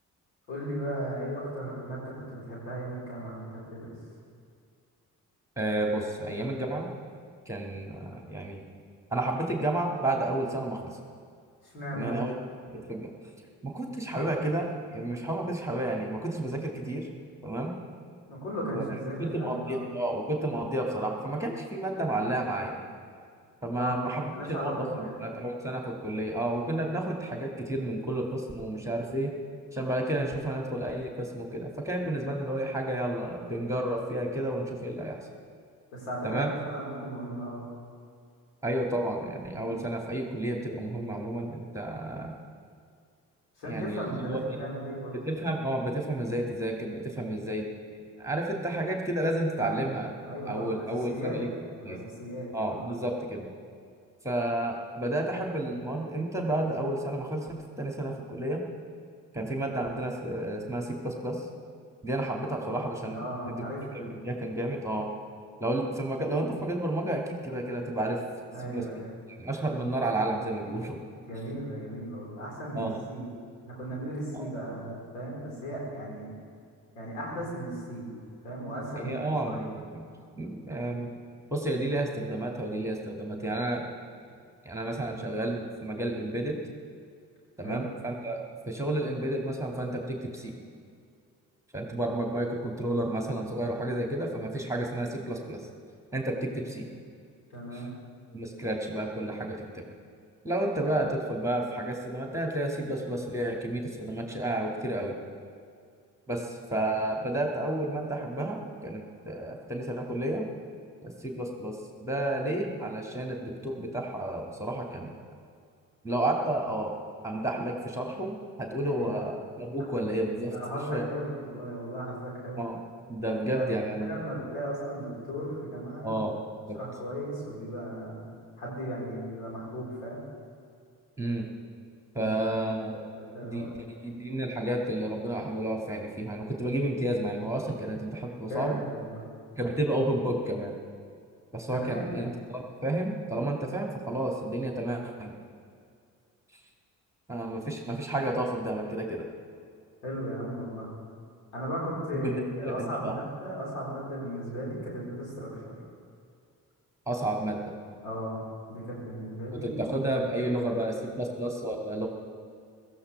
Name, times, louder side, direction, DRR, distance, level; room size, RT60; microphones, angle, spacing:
voice 1, 0.5-3.9 11.6-12.2 18.3-19.9 23.8-23.9 24.3-25.2 35.9-37.7 39.5-39.8 43.6-45.2 49.6-49.8 50.2-51.4 51.8-52.9 63.1-63.9 68.5-69.1 71.2-73.3 73.7-76.3 76.9-78.1 78.4-79.7 87.6-87.8 97.5-97.9 118.8-119.1 119.8-119.9 120.5-122.6 123.2-123.7 124.0-126.2 126.7-128.3 128.6-130.2 132.1-132.3 133.0-133.7 138.5-139.2 141.7-142.2 150.0-150.9 151.5-155.8 158.0-160.3 160.9-161.0, right 1 dB, 70° left, -4 dB, 5.0 m, -36 dB
voice 2, 5.6-6.9 7.5-8.6 9.1-10.9 11.9-12.3 12.7-13.1 13.6-17.1 17.4-17.7 18.7-18.8 19.2-22.7 23.6-29.3 29.7-35.2 36.2-36.5 38.6-42.3 43.6-44.4 45.2-47.6 48.2-50.1 50.5-51.5 51.8-52.0 52.5-53.5 54.2-58.6 59.3-61.5 62.0-63.6 63.9-65.1 65.6-68.2 68.6-68.9 69.3-71.0 72.8-73.0 74.3-74.5 79.0-80.1 80.4-81.1 81.5-83.9 84.6-86.6 87.6-88.4 88.7-90.5 91.7-95.6 96.1-96.9 97.7-97.9 98.3-99.8 100.4-105.2 106.3-110.5 111.0-115.1 116.0-116.9 117.2-120.5 120.9-121.0 122.6-122.8 123.1-124.2 126.0-126.3 126.7-126.8 131.2-131.5 132.1-133.0 133.4-138.8 139.6-140.7 141.5-145.4 147.3-149.3 152.1-153.2 157.1-157.7 159.6-162.1, right 1 dB, 5° right, 0 dB, 2.5 m, -31 dB
24.5 x 14.0 x 3.5 m, 2.3 s
figure-of-eight pair, 40°, 49 cm